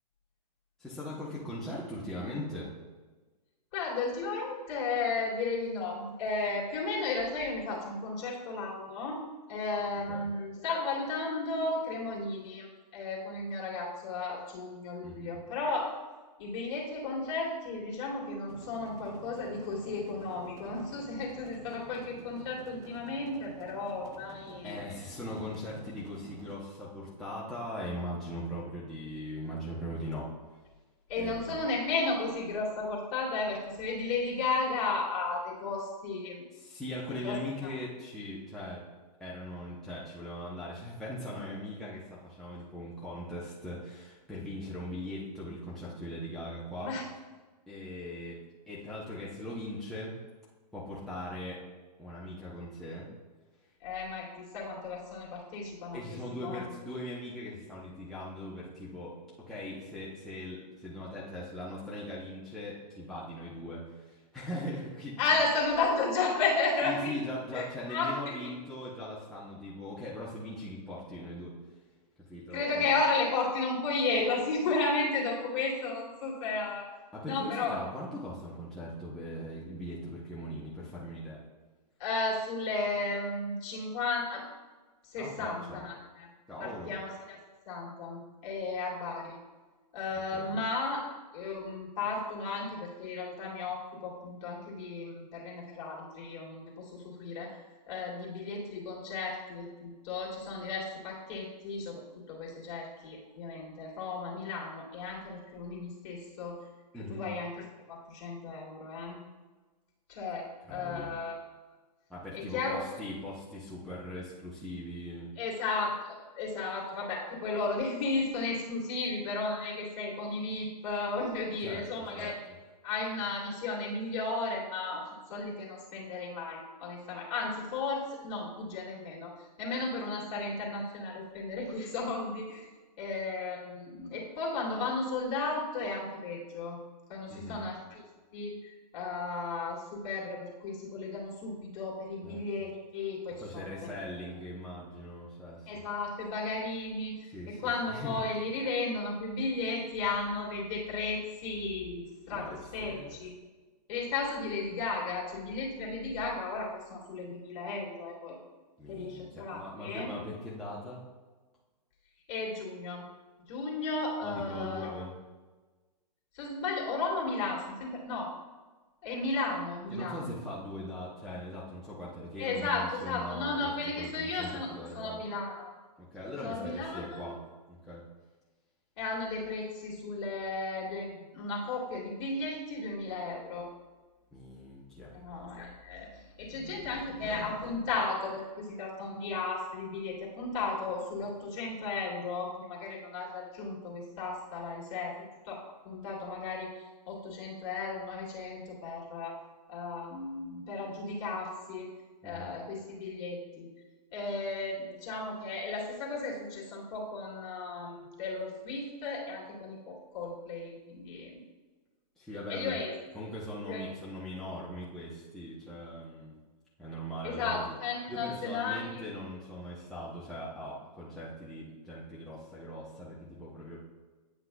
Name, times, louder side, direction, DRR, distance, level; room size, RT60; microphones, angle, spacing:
voice 1, 0.8-2.7 10.1-10.3 15.0-15.4 24.6-30.3 31.2-31.6 36.5-38.8 39.2-46.9 47.7-50.1 50.7-51.6 52.0-53.1 55.9-65.4 66.8-71.6 72.3-72.9 77.1-81.4 85.2-85.8 86.5-86.9 90.3-90.6 106.9-107.3 110.7-111.1 112.1-115.3 121.6-122.3 137.3-137.6 142.2-142.4 143.4-145.8 147.3-148.2 152.3-153.2 158.8-161.0 164.2-165.1 169.9-175.2 176.0-177.4 177.7-178.0 184.3-185.1 202.2-202.5 212.2-212.8 213.1-216.4 216.8-217.5 218.1-223.8, left 1 dB, ahead, -8 dB, 0.8 m, -40 dB
voice 2, 3.7-15.9 16.4-24.9 31.1-36.4 37.1-37.7 46.8-47.0 53.8-56.7 65.2-67.1 67.5-68.4 72.5-76.9 77.2-77.8 82.0-84.4 85.0-86.3 86.6-87.4 87.7-89.4 89.9-91.0 91.3-97.6 97.9-106.6 107.1-109.2 110.1-111.4 112.3-112.8 115.4-122.4 122.8-132.7 133.0-136.8 137.1-138.0 138.3-143.9 145.7-153.3 153.9-158.4 158.9-160.1 162.3-163.0 163.5-165.0 166.3-168.3 169.0-170.4 172.4-174.7 174.9-175.7 176.4-177.3 179.0-183.7 185.1-195.1 195.4-196.7 197.1-199.4 199.7-201.9 202.2-203.7 204.1-211.4 212.5-212.9 213.6-213.9 217.2-219.0, left 3 dB, 40° left, -4 dB, 2.2 m, -34 dB
sound 1, 18.5-26.6, right 4 dB, 15° right, 0.5 m, -51 dB
9.5 x 5.6 x 2.3 m, 1.3 s
hypercardioid pair, 140°, 21 cm